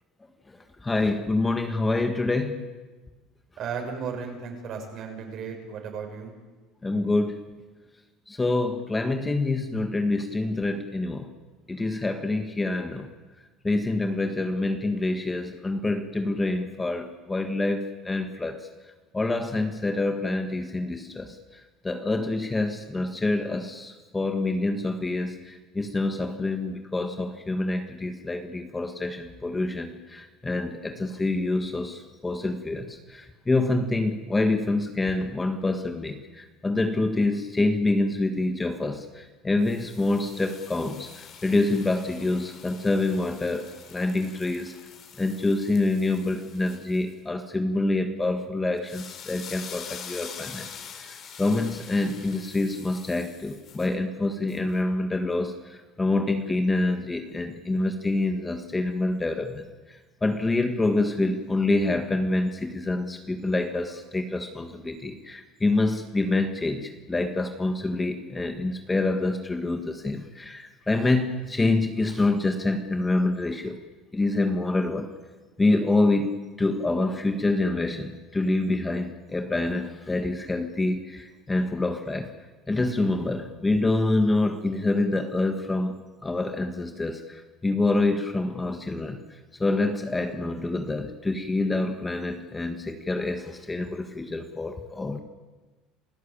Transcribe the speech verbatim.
Hi, good morning. How are you today? Uh, good morning. Thanks for asking. I'm doing great. What about you? I'm good. So, climate change is not a distinct threat anymore. It is happening here and now. Rising temperature, melting glaciers, unpredictable rainfall, wildlife, and floods all are signs that our planet is in distress. The Earth, which has nurtured us for millions of years, is now suffering because of human activities like deforestation, pollution, and excessive use of fossil fuels. We often think, why difference can one person make? But the truth is, change begins with each of us. Every small step counts. Reducing plastic use, conserving water, planting trees, and choosing renewable energy are simply powerful actions that can protect your planet. Governments and industries must act too by enforcing environmental laws, promoting clean energy, and investing in sustainable development. But real progress will only happen when citizens, people like us, take responsibility. We must demand change, like responsibly, and inspire others to do the same. Climate change is not just an environmental issue, it is a moral one. We owe it to our future generation to leave behind a planet that is healthy and full of life. Let us remember, we do not inherit the earth from our ancestors, we borrow it from our children. So let's act now together to heal our planet and secure a sustainable future for all.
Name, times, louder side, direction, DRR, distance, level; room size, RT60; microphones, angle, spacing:
voice 1, 0.8-2.7 6.8-7.4 8.3-11.3 11.7-13.1 13.6-18.7 19.1-21.4 21.8-44.7 45.2-50.7 51.0-73.8 74.1-75.1 75.6-82.3 82.7-85.9 86.2-95.2, left 2 dB, 10° left, 5 dB, 1.6 m, -26 dB
voice 2, 3.6-6.3, right 6 dB, 45° right, 4 dB, 6.6 m, -35 dB
sound 1, 39.6-47.1 48.8-53.9 54.5-54.6, left 7 dB, 40° left, 3.8 m, -45 dB
28.5 x 16.0 x 8.7 m, 1.2 s
cardioid pair, 140°, 0 cm